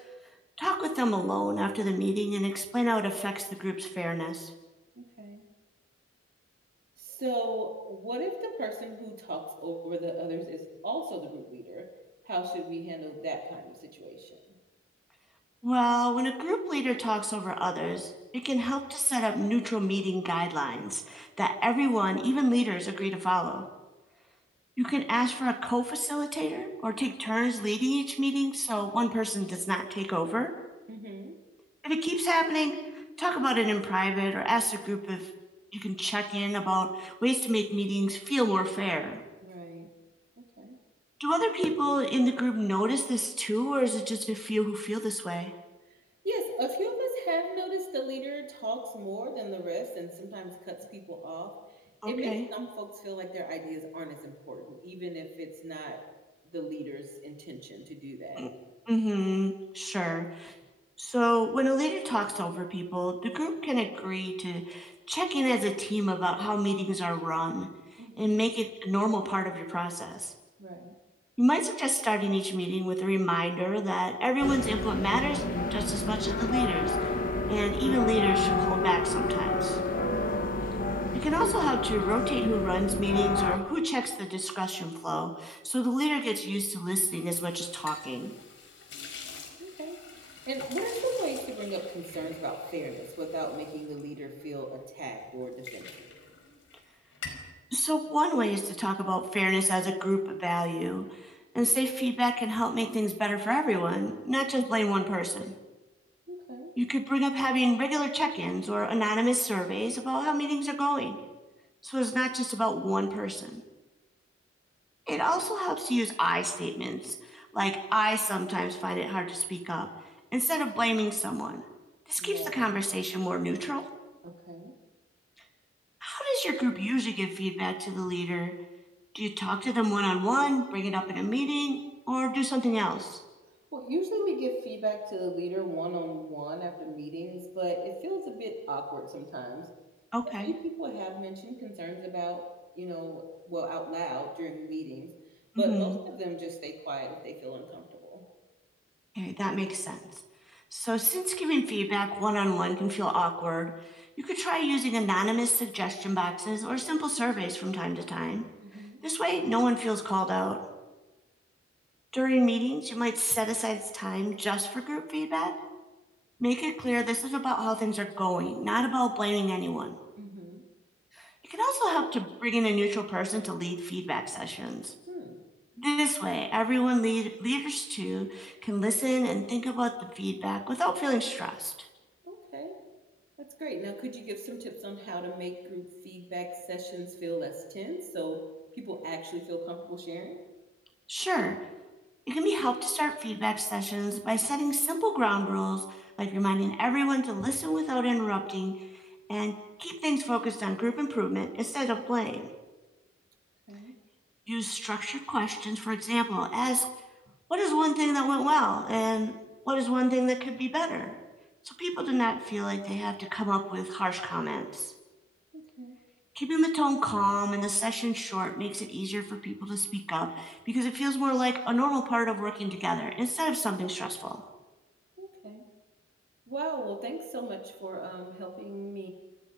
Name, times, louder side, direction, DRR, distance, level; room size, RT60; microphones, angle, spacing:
voice 1, 0.6-4.5 15.6-23.7 24.8-30.5 31.8-35.3 35.7-39.2 41.2-45.5 52.0-52.4 58.4-58.5 58.9-60.5 61.0-67.7 68.2-70.3 71.4-75.4 75.7-77.1 77.5-79.8 81.1-88.3 97.7-105.5 106.8-111.2 111.8-113.6 115.1-119.9 120.3-121.6 122.1-123.8 126.0-128.5 129.1-131.8 132.1-133.2 140.1-140.5 145.6-146.0 149.1-150.0 150.7-158.4 159.0-160.6 162.1-165.5 166.4-169.9 171.2-174.9 175.8-181.7 191.1-191.6 192.3-198.9 199.3-199.5 199.8-202.4 204.5-206.9 207.5-209.3 209.7-211.2 211.6-214.9 216.4-224.5, equal, ahead, 2 dB, 2.3 m, -29 dB
voice 2, 5.0-5.4 7.0-11.9 12.2-14.6 30.9-31.3 39.4-39.9 40.6-40.8 46.2-51.5 52.1-56.0 56.5-58.4 68.0-68.4 70.6-70.9 89.6-96.1 106.3-106.7 122.2-122.7 124.2-124.7 133.7-139.7 140.2-142.5 142.7-145.1 145.5-148.2 158.6-159.0 170.2-170.6 175.1-175.4 182.2-182.7 183.4-188.4 188.8-190.4 203.7-203.9 215.5-216.0 225.2-225.6 226.5-229.1, right 1 dB, 55° right, 3 dB, 3.1 m, -36 dB
sound 1, 74.4-83.6, left 3 dB, 50° left, 1.4 m, -29 dB
sound 2, 87.1-94.8 95.2-96.9 97.1-97.5, left 5 dB, 80° left, 4.9 m, -46 dB
28.0 x 28.0 x 5.3 m, 1.1 s
head